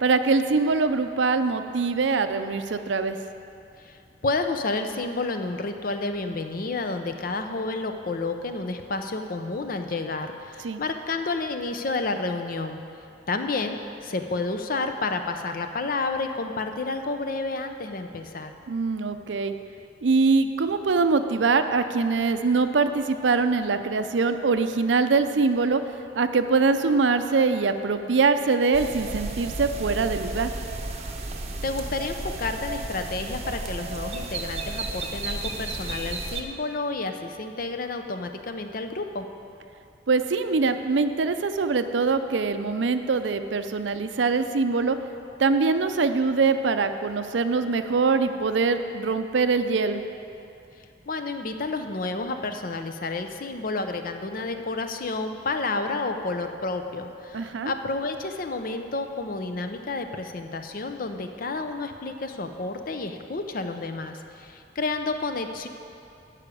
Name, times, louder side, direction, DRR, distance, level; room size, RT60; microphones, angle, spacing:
voice 1, 0.0-3.2 10.6-10.8 18.7-19.5 20.0-25.8 26.2-30.5 40.1-45.0 45.4-50.0 57.3-57.7, right 4 dB, 80° right, 9 dB, 0.5 m, -23 dB
voice 2, 4.2-12.8 13.3-18.5 31.6-39.3 51.1-65.7, left 3 dB, 50° left, 7 dB, 0.6 m, -30 dB
sound 1, 28.7-36.4, right 2 dB, 35° right, 0.7 m, -33 dB
11.5 x 5.0 x 8.4 m, 2.7 s
head